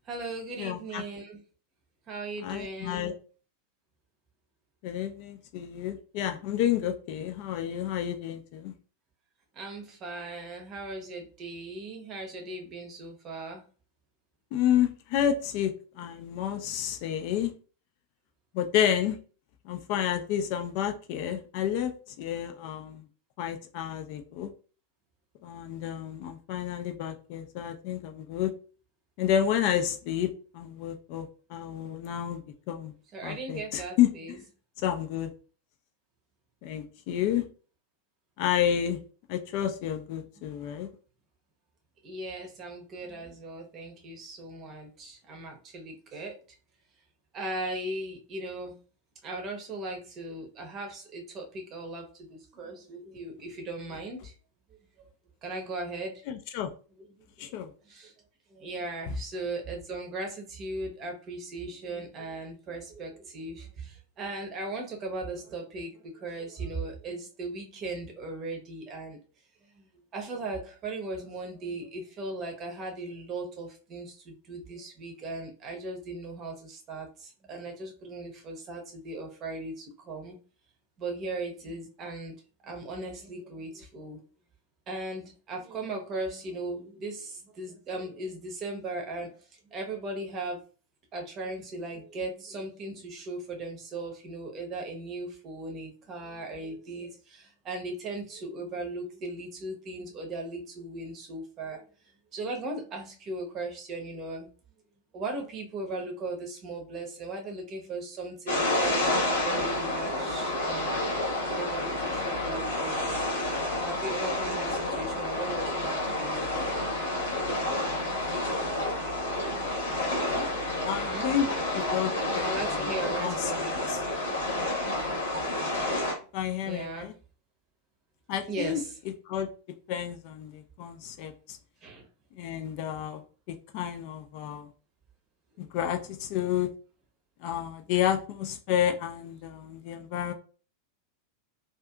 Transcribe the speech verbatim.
Hello, good Yeah. evening. How are you Hi. doing? Hi. Good evening to you. Yeah, I'm doing okay. How are you? How are you doing too? I'm fine. How was your day? How's your day been so far? Mm, hectic, I must say. But then I'm fine. At least I'm back here. I left here um quite hours ago, and um, I'm finally back here. So I think I'm good. And then when I sleep and wake up, I will now become Sorry, I didn't get perfect. that, please. So I'm good. Thank you. I I trust you're good too, right? Yes, I'm good as well. Thank you so much. I'm actually good. I, you know, I would also like to. I have s- a topic I would love to discuss with you, if you don't mind. Can I go ahead? Yeah, sure. Sure. Yeah, so it's on gratitude, appreciation, and perspective. And I want to talk about this topic because, you know, it's the weekend already. And I feel like when it was Monday, it felt like I had a lot of things to do this week and I just didn't know how to start. And I just couldn't wait for Saturday or Friday to come. But here it is, and I'm honestly grateful. And I've come across, you know, this this um is December and everybody have are trying to like get something to show for themselves, you know, either a new phone, a car, a this, and they tend to overlook the little things or their little wins so far. So like I want to ask you a question, you know, why do people overlook all the small blessing? Why they're looking for something very, very much um bigger to show for their friends? Have you ever been in this situation or what was it like for you? I think because I'd like to hear of your experience. mindset. Can you hear me, Yeah. right? I think Yes. it all depends on the concept and uh, the kind of uh, gratitude, uh, the atmosphere, and um, the environment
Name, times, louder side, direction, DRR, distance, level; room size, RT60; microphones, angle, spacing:
voice 1, 0.0-1.4 2.1-3.1 9.5-13.6 33.1-34.4 36.7-36.8 42.0-46.4 47.3-48.8 49.2-54.3 55.4-56.2 57.0-57.5 57.8-58.1 58.5-69.2 69.6-69.9 70.1-80.4 81.0-82.3 82.6-84.2 84.9-90.6 91.1-101.8 102.3-104.5 105.1-111.0 111.5-113.2 113.8-116.5 121.0-121.5 121.9-123.6 126.6-127.1 128.5-128.9 131.8-132.1, right 2 dB, 30° right, 2 dB, 0.7 m, -38 dB
voice 2, 0.6-1.0 2.4-3.1 4.8-8.7 14.5-17.5 18.5-19.2 19.6-23.1 23.4-24.5 25.4-28.5 29.2-32.4 32.7-32.9 33.2-34.1 34.8-35.3 36.6-37.5 38.4-39.0 39.3-40.9 56.3-56.7 57.4-57.7 120.2-120.5 120.8-121.5 121.7-122.9 123.2-124.0 126.3-127.1 128.3-129.5 129.9-131.6 132.4-133.2 133.5-134.7 135.6-136.7 137.4-140.3, left 10 dB, 45° left, 5 dB, 0.3 m, -30 dB
sound 1, 108.5-126.1, left 1 dB, 70° left, 0.9 m, -29 dB
2.5 x 2.5 x 2.2 m, 0.38 s
figure-of-eight pair, 90°, 0 cm